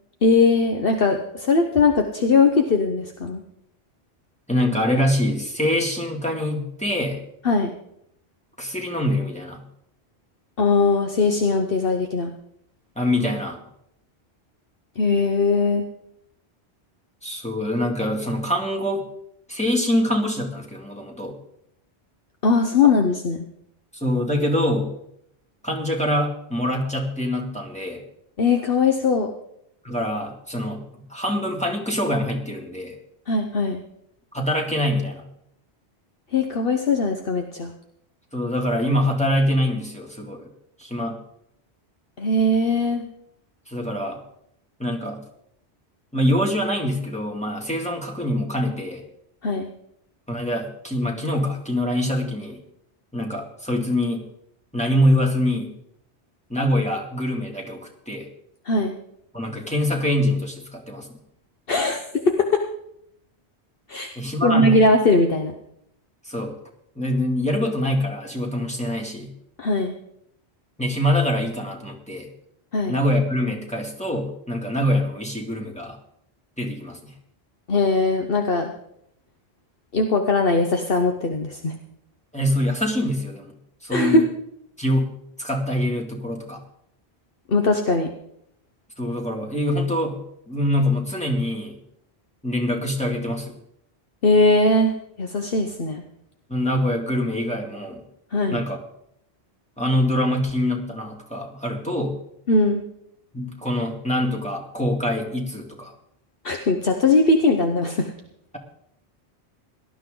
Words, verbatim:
えー、なんか、それってなんか治療受けてるんですか？え、なんかあれらしい。精神科に行って、はい。薬飲んでるみたいな。ああ、精神安定剤的な。あ、みたいな。へえ、そう、なんかその看護、精神看護師だったんですけど、もともと。ああ、そうなんですね。そう、だけど、患者からもらっちゃってなったんで、えー、かわいそだから、その、半分パニック障害も入ってるんで、う。はいはい。働けないみたいな。えー、かわいそうじゃないですか、めっちゃ。そう、だから今働いてないんですよ、すごい。暇。へえ、そうだから、なんか、まあ、用事はないんですけど、まあ、生存確認も兼ねて、はい。この間、き、まあ、昨日か、昨日 ライン した時に、なんか、そいつに何も言わずに、名古屋グルメだけ送って、はい。もうなんか検索エンジンとして使ってますね。暇なんで。紛らわせるみたいな。そう。で、でやることないから仕事もしてないし、はい。ね、暇だからいいかなと思って、はい。名古屋グルメって返すと、なんか名古屋の美味しいグルメが出てきますね。へえ、なんか、よくわからない優しさを持ってるんですね。え、そう優しいんですよ、でも。そういう気を使ってあげるところとか。まあ確かに。そう、だから、えー、本当、うんなんかもう常に連絡してあげてますよ。へえ、優しいですね。名古屋グルメ以外も、はい。なんか、あのドラマ気になったなとかあると、うん。このなんとか公開いつとか、チャット ジーピーティー みたいになってます。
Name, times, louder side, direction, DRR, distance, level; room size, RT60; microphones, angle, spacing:
voice 1, 0.2-3.4 7.4-7.7 10.6-12.3 15.0-15.8 22.4-23.4 28.4-29.3 33.3-33.8 36.3-37.7 42.2-43.0 49.4-49.7 58.6-58.9 61.7-62.6 63.9-64.1 64.4-65.5 69.6-69.9 72.7-73.0 77.7-78.7 79.9-81.7 83.9-84.2 87.5-88.1 94.2-96.0 98.3-98.6 102.5-102.8 106.4-108.1, left 3 dB, 60° left, 4 dB, 1.2 m, -20 dB
voice 2, 4.5-7.2 8.6-9.6 13.0-13.6 17.2-19.1 19.5-21.4 23.9-24.9 25.6-28.0 29.8-30.8 31.1-32.9 34.3-35.2 38.3-40.5 40.8-41.2 43.7-44.2 44.8-45.2 46.1-49.0 50.3-52.6 53.1-54.2 54.7-55.7 56.5-58.3 59.3-61.1 64.2-64.8 66.2-66.6 67.0-69.3 70.8-72.3 72.9-76.0 76.6-77.1 82.3-83.5 83.8-84.2 84.8-86.6 89.0-90.2 90.5-91.8 92.4-93.5 96.5-98.0 98.5-98.8 99.8-102.1 103.3-105.9, left 1 dB, 5° left, 0 dB, 2.4 m, -24 dB
18.0 x 12.0 x 3.9 m, 0.74 s
omnidirectional pair, 1.1 m